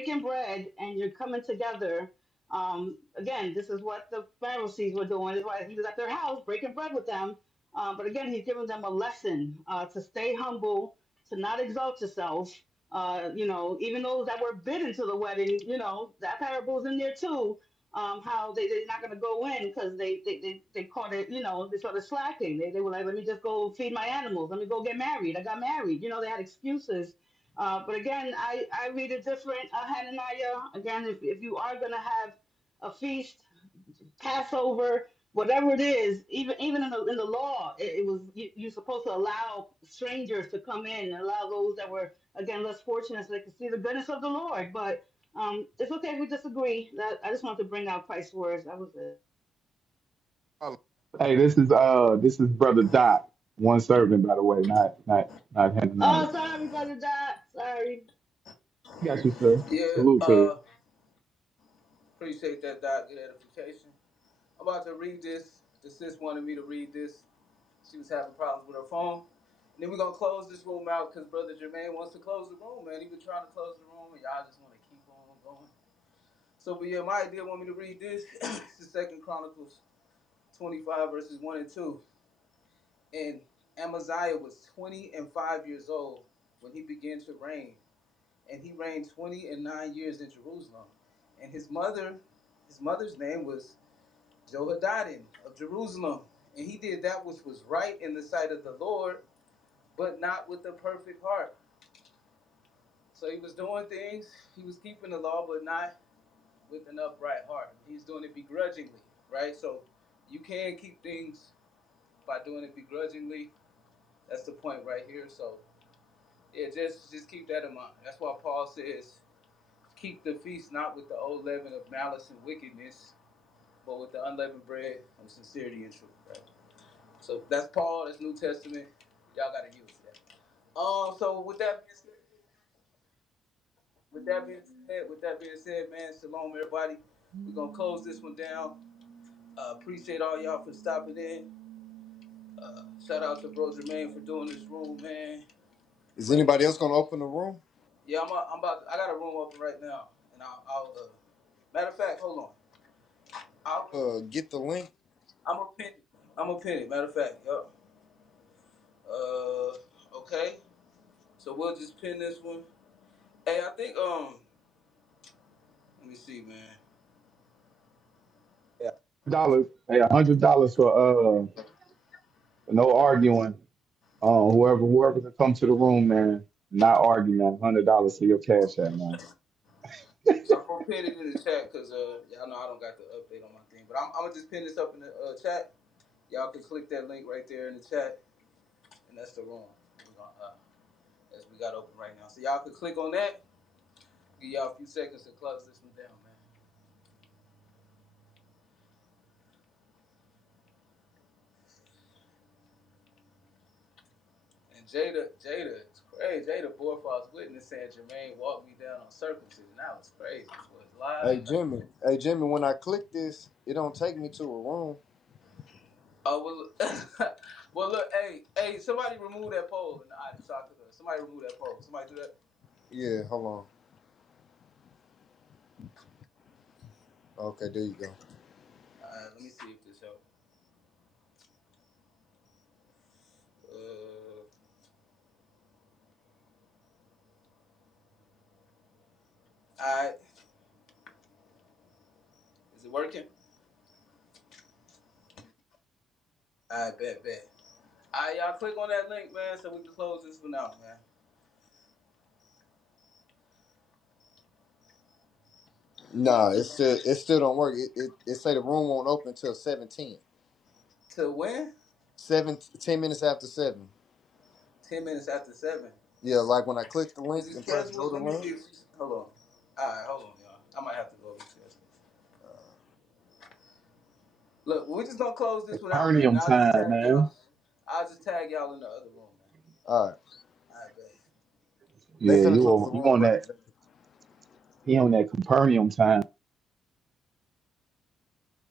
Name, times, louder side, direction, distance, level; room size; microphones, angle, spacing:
voice 1, 0.0-2.1 2.5-7.4 7.7-10.9 11.3-12.6 12.9-17.6 17.9-27.1 27.6-32.3 32.8-33.3 34.2-35.0 35.3-42.1 42.3-45.0 45.3-49.2 56.0-58.1, equal, 10° left, 0.5 m, -32 dB
voice 2, 51.2-53.2 53.6-55.3 55.5-56.2 59.0-59.6 60.0-60.5 168.8-168.9 169.3-171.5 172.7-173.6 174.2-176.4 176.7-179.2 179.9-180.0 180.3-180.4 275.9-277.3 282.2-283.4 284.9-286.2, right 6 dB, 45° right, 0.4 m, -21 dB
voice 3, 52.8-53.2 54.7-54.8 55.3-55.4 56.4-56.9 58.4-58.5 58.8-60.6 62.2-63.9 64.6-65.5 65.8-67.2 67.8-69.2 69.7-75.7 76.6-79.7 80.6-82.0 83.1-83.4 83.8-86.2 86.6-87.7 88.5-90.9 91.4-92.2 92.7-93.7 94.5-96.3 96.5-99.2 100.0-101.5 103.1-105.9 106.7-109.0 109.3-109.8 110.3-111.5 112.3-113.4 114.3-115.6 116.5-119.2 120.0-123.1 123.8-128.9 129.3-130.1 130.7-131.7 134.3-134.6 134.9-137.0 137.4-138.7 139.6-141.4 142.6-145.4 146.3-146.5 148.0-150.0 150.3-151.2 151.7-152.5 153.3-154.1 155.4-158.5 158.8-164.4 165.2-166.8 171.6-171.7 174.2-174.3 178.8-179.3 179.7-180.1 180.4-185.6 186.3-188.1 189.1-190.6 191.3-193.4 194.4-196.4 204.7-205.8 206.1-211.5 215.4-215.8 216.2-222.3 229.0-229.7 230.0-230.2 233.7-234.4 239.8-240.4 242.7-243.2 244.5-244.6 244.9-245.0 246.7-251.0 251.7-251.8 254.3-254.4 255.5-255.6 256.3-256.5 261.0-261.7 264.5-265.9 267.4-271.7 272.6-272.7 273.3-273.8 274.7-277.3 277.9-279.3 280.7-281.1, left 5 dB, 80° left, 1.4 m, -36 dB
sound 1, 134.1-135.2 136.2-136.3 137.0-137.1 137.3-145.2 145.6-145.7, right 9 dB, 90° right, 0.8 m, -49 dB
voice 4, 146.2-147.6 153.9-154.9 211.2-215.0 222.9-223.6 225.8-225.9 227.4-228.1 256.1-260.2 262.2-263.9 266.2-268.4 279.9-280.4 282.3-283.3, left 7 dB, 60° left, 0.4 m, -28 dB
3.5 x 3.1 x 4.6 m
cardioid pair, 90°, 0 cm